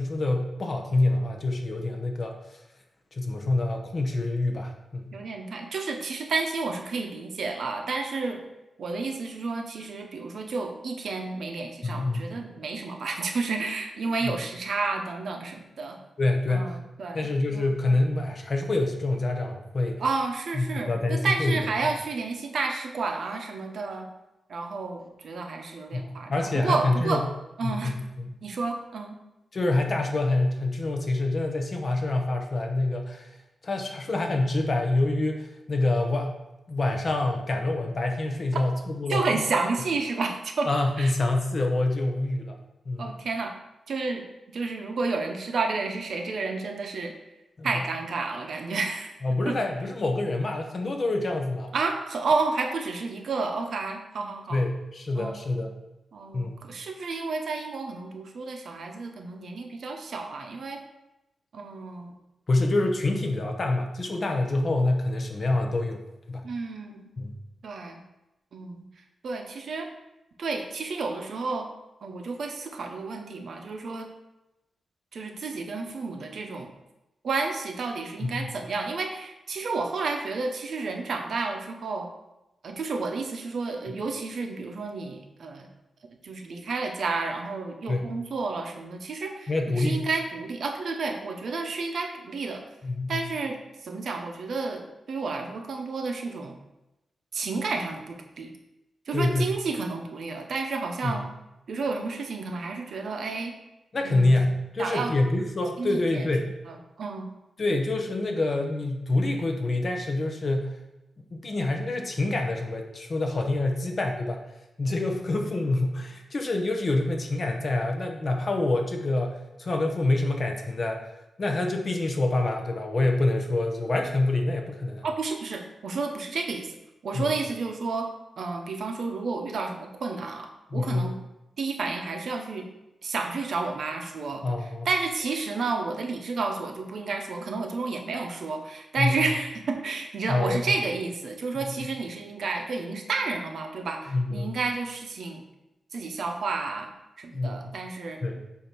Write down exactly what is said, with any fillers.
说的不好听点的话，就是有点那个，就怎么说呢，控制欲吧。嗯有点太，就是其实担心我是可以理解了，但是我的意思是说，其实比如说就一天没联系上，我觉得没什么吧，就是因为有时差啊等等什么的。对对，嗯，对，但是就是可能还是还是会有这种家长会哦，是是，比较担那但是心这个。还要去联系大使馆啊什么的，然后觉得还是有点夸张。不而且还过不很这种，过，嗯，嗯嗯嗯，你说，嗯。就是还大说很很这种形式，真的在新华社上发出来那个，他说的还很直白，由于那个晚晚上赶论文，白天睡觉，错过就很了详细是吧？就啊，很详细，我就无语了。嗯哦天呐，就是就是，如果有人知道这个人是谁，这个人真的是太嗯，尴尬了，感觉 啊，不是在不是某个人嘛，很多都是这样子嘛。啊，哦哦，还不只是一个，OK，好好好，对，是的，是哦的。哦，可嗯。是不是因为在英国可能读书的小孩子可能年龄比较小啊？因为嗯不是，就是群体比较大嘛，基数大了之后，那可能什么样的都有，对吧？嗯，嗯对，嗯，对，其实对，其实有的时候，呃我就会思考这个问题嘛，就是说，就是自己跟父母的这种关系到底是应该怎么样？因为其实我后来觉得，其实人长大了之后，呃，就是我的意思是说，呃尤其是比如说你呃呃，就是离开了家，然后又工对，作了什么的，其实应该独立。你是应该独立啊，对对对，我觉得是应该独立的。但嗯是怎么讲？我觉得对于我来说，更多的是一种情感上的不独立。就说对对，经济可能独立了，但是好嗯，像比如说有什么事情，可能还是觉得哎，那肯定呀，就想要是也不是说，对对亲一点什么对的。嗯对，就是那个你独立归独立，但是就是毕竟还是那是情感的什么，说的好听点儿羁绊，对吧？你这个跟父母就是就是有这份情感在啊，那哪怕我这个从小跟父母没什么感情的，那他这毕竟是我爸妈，对吧？我也不能说就完全不理，那也不可能啊。哦，不是不是，我说的不是这个意思。我说的意嗯思就是说，嗯、比方说，如果我遇到什么困难啊，我可能嗯嗯，第一反应还是要去想去找我妈说。哦，但是其实呢，我的理智告诉我就不应该说，可能我最终也没有说。但是 嗯，你知道，我是这哦，个意思，就是说，其实你是应该，对，已经是大人了嘛，对吧？你应嗯嗯该就事情自己消化啊什么的。嗯，但是对。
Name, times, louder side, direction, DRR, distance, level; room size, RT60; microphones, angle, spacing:
voice 1, 0.0-2.4 3.1-5.2 11.8-12.2 14.2-14.3 16.2-16.7 17.1-20.0 20.5-21.6 25.9-27.3 27.6-28.3 29.5-33.3 33.6-36.4 36.7-39.4 40.7-42.6 42.9-43.1 47.6-47.8 49.2-51.7 54.5-55.7 56.3-56.6 62.5-66.0 66.3-66.5 67.2-67.3 78.2-78.5 87.9-88.1 89.5-90.1 92.8-93.3 99.1-99.5 101.0-101.2 103.9-106.5 107.6-110.8 111.3-114.4 114.8-121.0 121.4-125.0 127.1-127.3 130.7-131.1 134.4-134.9 139.0-139.3 140.3-140.6 141.6-141.9 144.1-144.5 147.3-147.7 148.2-148.4, left 2 dB, 35° left, 3 dB, 0.8 m, -26 dB
voice 2, 5.1-8.4 8.8-16.0 16.5-17.3 17.5-17.7 20.0-24.1 24.5-27.2 27.6-28.0 28.4-29.2 39.1-40.7 41.0-41.1 43.0-43.5 43.9-44.2 44.5-47.1 47.6-49.1 49.4-49.5 51.7-54.6 55.1-55.6 56.1-60.8 61.5-62.1 62.5-62.6 66.4-67.1 67.6-68.0 68.5-68.8 69.2-69.9 70.4-71.7 72.0-74.1 75.1-76.7 77.2-82.1 82.6-85.7 86.2-92.6 93.1-96.6 97.3-98.5 99.1-101.3 101.7-103.6 104.0-104.4 104.8-105.1 105.8-106.3 106.7-107.3 125.0-126.7 127.0-128.1 128.4-131.1 131.6-132.7 133.0-145.4 145.9-146.9 147.2-148.2, right 4 dB, 55° right, 3 dB, 0.8 m, -31 dB
8.2 x 2.8 x 6.0 m, 0.95 s
wide cardioid pair, 175°, 0 cm